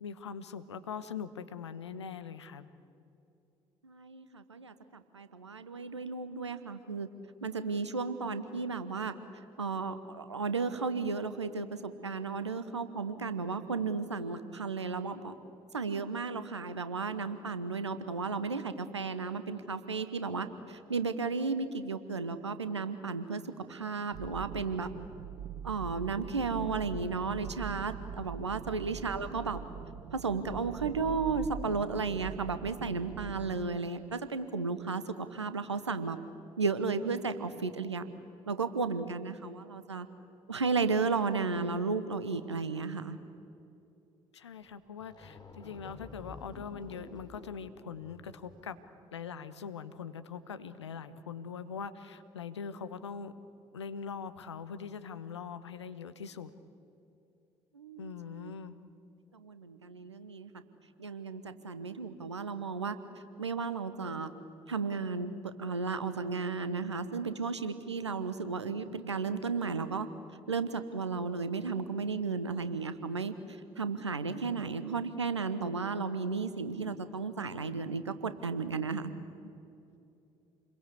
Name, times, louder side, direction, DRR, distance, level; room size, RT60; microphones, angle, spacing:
voice 1, 0.0-2.7 28.7-28.8 44.3-48.8 49.1-53.3 53.7-56.5 58.0-58.8, left 6 dB, 85° left, 12 dB, 1.0 m, -42 dB
voice 2, 3.8-7.1 7.4-9.1 9.6-15.3 15.7-23.4 23.7-24.9 25.6-29.6 30.1-36.2 36.6-38.1 38.5-40.1 40.5-43.2 57.7-58.5 59.3-60.5 61.0-63.0 63.4-64.3 64.7-70.1 70.5-79.1, right 4 dB, 90° right, 11 dB, 1.0 m, -34 dB
sound 1, 24.1-33.7, right 9 dB, 65° right, 0.8 m, -43 dB
sound 2, 44.7-44.8 45.0-48.8, left 3 dB, 30° left, 4.3 m, -51 dB
28.5 x 22.0 x 8.4 m, 2.7 s
figure-of-eight pair, 50°, 14 cm